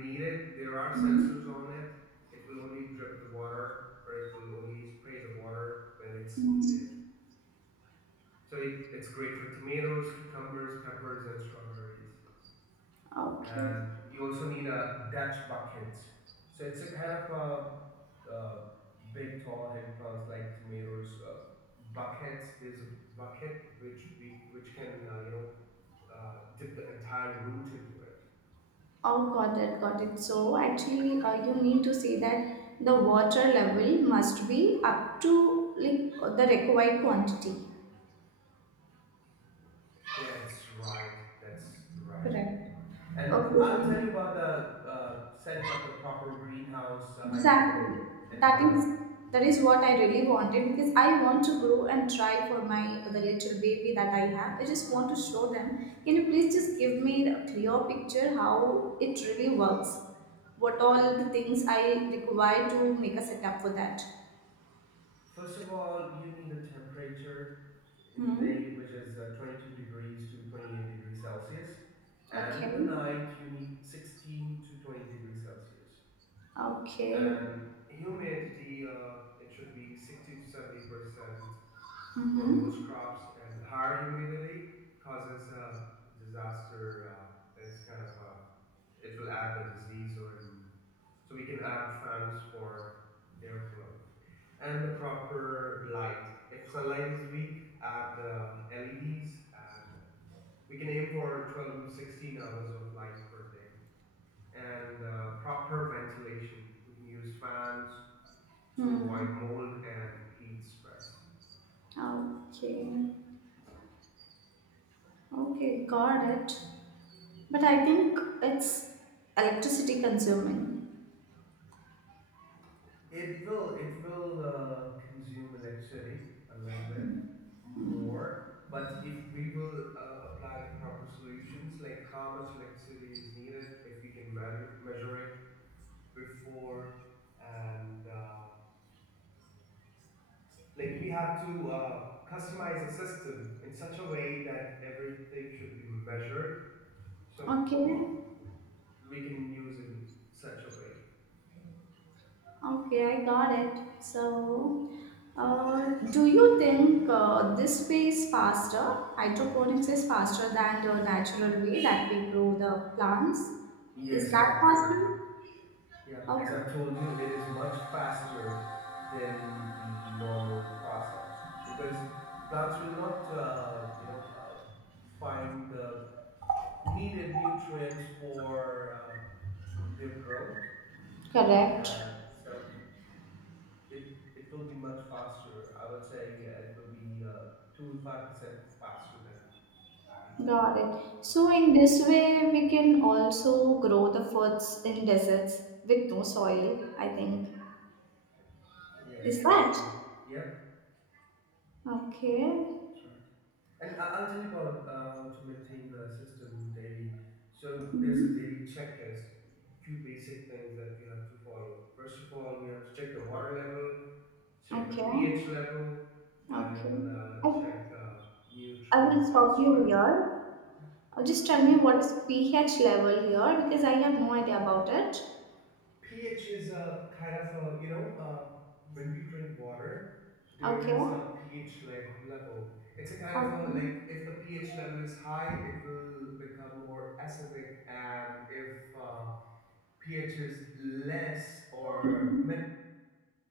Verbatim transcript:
need it, there are sensors on it. It will only drip the water, or it will only spray the water when it's needed. So it, it's great for tomatoes, cucumbers, peppers, and strawberries. Okay. And you also need a Dutch bucket. So it's a kind of a, uh big, tall, heavy plants like tomatoes. Uh, buckets. There's a bucket which we which can uh, you know uh, dip the entire root into it. Oh, got it, got it. So actually, uh, you mean to say that the water level must be up to like the required quantity. That's right. That's right. Correct. And I'll tell Okay. you about the uh, setting up the proper greenhouse uh, Exactly. hydroponic That is environment. that is what I really wanted because I want to grow and try for my the little baby that I have. I just want to show them. Can you please just give me a clear picture how it really works? What all the things I require to make a setup for that? First of all, you need a temperature in the day Hmm? which is uh, twenty-two degrees to twenty-eight degrees Celsius, and in the Okay. night you need sixteen to twenty degrees Celsius. Okay. And humidity, uh, it should be sixty to seventy percent for most Mm-hmm. crops, and higher humidity causes uh, disaster. Uh, it's kind of uh, it will add the disease, or so we can add fans for airflow and the proper light. If sunlight is weak, add uh, L E Ds, and we can aim for twelve to sixteen hours of light per day. And uh, proper ventilation. We can use fans to avoid Hmm. mold and heat stress. Okay. Okay, got it. But I think it's electricity consuming. It will it will uh, consume electricity a little bit more, but if we will uh, apply the proper solutions, like how much electricity is needed, if we can measure, measure it before, and uh, like we have to uh, customize a system in such a way that everything should be measured, so uh, Okay. we can use in such a way. Okay, I got it. So, uh, do you think uh, this way is faster? Hydroponics is faster than the natural way that we grow the plants. Is Yes, you that are correct. possible? Yeah, as I've Okay. told you, it is much faster than the normal process, because plants will not, uh, you know, uh, find the needed nutrients for uh, their growth, Correct. and so it it will be much faster. I would say uh, it will be uh, two to five percent faster than natural. Got it. So, in this way, we can also grow the foods in deserts with no soil, I think. Yes, Is that's that? true. Yep, Okay. that's right. And I- I'll tell you about uh, how to maintain the system daily. So there's a daily checklist, few basic things that we have to follow. First of all, we have to check the water level, check the Okay. pH level, and Okay. uh, I, check uh, I will nutrients in the stop you soil. here. Uh, Just tell me what is pH level here because I have no idea about it. pH is a kind of a, you know, uh, when we drink water, there Okay. is a pH le- level. It's a kind of a, Okay. like, if the pH level is high, it will become more acidic, and if uh, pH is less or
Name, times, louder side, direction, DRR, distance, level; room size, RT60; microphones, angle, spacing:
voice 1, 0.0-1.9 2.3-6.4 6.7-6.8 8.5-12.3 13.4-16.1 16.5-17.8 18.2-18.6 19.0-21.4 21.8-25.5 26.1-28.1 39.6-39.7 40.1-42.3 43.1-47.8 48.3-48.9 65.3-67.6 68.1-71.8 72.3-76.0 77.1-77.6 77.9-81.5 82.3-84.7 85.0-87.3 87.6-88.4 89.0-90.7 91.3-92.9 93.4-100.0 100.7-103.7 104.5-108.0 108.8-111.2 113.6-113.7 123.0-127.1 127.6-135.4 136.1-137.0 137.4-138.5 140.8-146.6 147.3-147.6 149.0-150.1 150.3-151.0 163.9-165.0 166.1-168.7 169.1-174.6 175.2-176.1 176.8-179.3 179.9-180.6 181.7-182.7 183.9-184.1 184.4-187.5 187.7-189.6 190.2-190.4 191.3-191.4 199.0-199.8 200.3-200.6 203.0-203.2 203.8-207.3 207.5-209.5 209.8-214.0 214.6-216.0 216.5-219.4 219.7-219.8 220.8-220.9 221.6-221.8 226.0-228.6 228.8-230.1 230.5-232.7 233.0-239.4 240.0-242.6, equal, 15° right, -5 dB, 0.8 m, -41 dB
voice 2, 6.4-6.8 13.1-13.7 29.0-32.5 32.8-37.6 40.0-40.3 41.9-43.9 45.6-45.8 47.2-48.0 48.4-48.8 49.3-59.9 60.6-63.9 68.2-68.6 72.3-72.9 76.6-77.4 81.8-82.6 108.8-109.2 112.0-112.2 112.6-113.1 115.3-116.7 117.3-118.8 119.4-120.7 126.7-127.2 127.8-128.0 129.3-129.4 131.5-131.6 147.4-148.1 152.6-153.7 154.1-154.8 155.4-163.5 164.1-165.1 166.3-166.4 172.4-172.5 176.5-176.8 177.3-177.5 179.7-180.0 180.3-180.4 181.1-182.0 190.1-195.5 195.8-197.7 198.8-199.8 201.8-202.7 207.9-208.3 214.7-215.3 216.5-217.0 217.4-217.6 218.9-220.3 221.1-225.2 230.6-231.1 233.3-233.8 241.8-242.4, right 4 dB, 85° right, 5 dB, 0.4 m, -27 dB
sound 1, 166.9-174.5, left 1 dB, 20° left, 0.5 m, -44 dB
3.3 x 2.3 x 3.3 m, 1.3 s
head